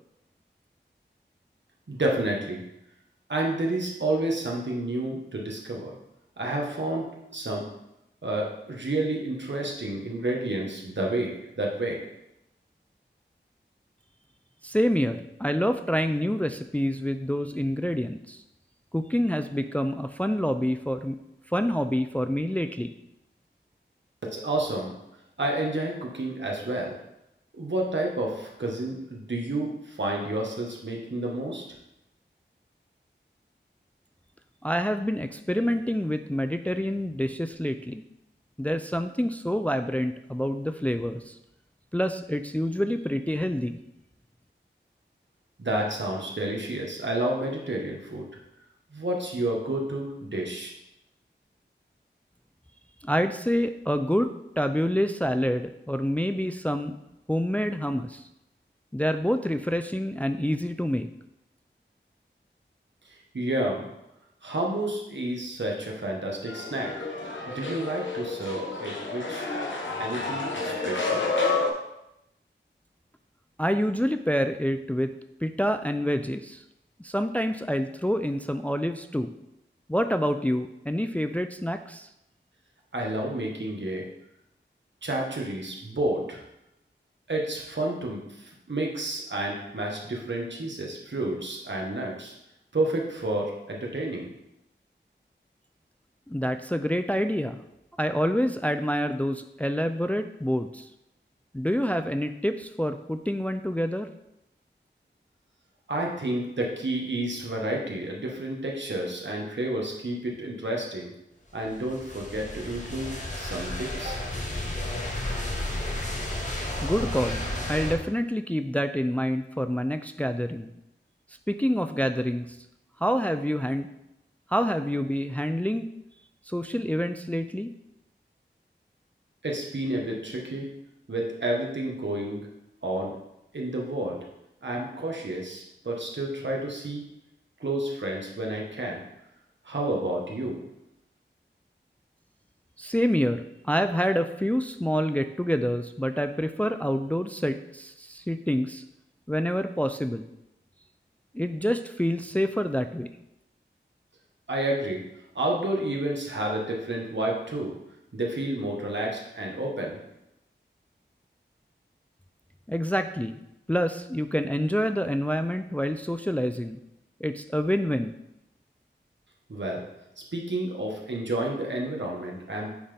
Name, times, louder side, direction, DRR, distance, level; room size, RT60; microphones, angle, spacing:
voice 1, 1.9-2.6 3.3-5.9 6.4-7.1 7.3-7.6 8.2-12.0 24.2-24.9 25.4-26.9 27.5-31.6 45.6-48.2 48.9-50.7 63.3-63.9 64.4-66.9 67.5-69.5 70.0-71.3 82.9-84.1 85.0-86.4 87.3-92.3 92.7-94.3 105.9-111.1 111.5-113.1 113.4-114.2 129.4-130.7 131.1-132.4 132.8-133.2 133.5-134.2 134.6-137.0 137.6-139.0 139.6-140.6 154.5-155.0 155.3-157.7 158.1-160.0 169.5-169.8 170.3-172.7, right 1 dB, 70° right, -1 dB, 1.4 m, -30 dB
voice 2, 14.6-18.4 18.9-21.2 21.5-22.9 34.6-38.0 38.6-41.4 41.9-43.8 53.0-56.9 57.3-58.2 58.9-61.1 73.6-75.1 75.4-76.6 77.0-79.3 79.9-82.1 96.3-97.6 98.0-100.9 101.5-104.1 116.8-120.7 121.5-122.6 123.0-123.9 124.5-125.9 126.5-127.7 142.8-148.8 149.3-150.2 151.3-153.1 162.7-163.4 163.7-166.8 167.2-168.1, equal, 10° left, 8 dB, 0.3 m, -27 dB
sound 1, 66.5-71.7, left 3 dB, 80° left, 1.1 m, -30 dB
sound 2, 111.5-117.9, left 1 dB, 40° left, 1.2 m, -32 dB
9.5 x 3.8 x 3.4 m, 0.85 s
wide cardioid pair, 60°, 19 cm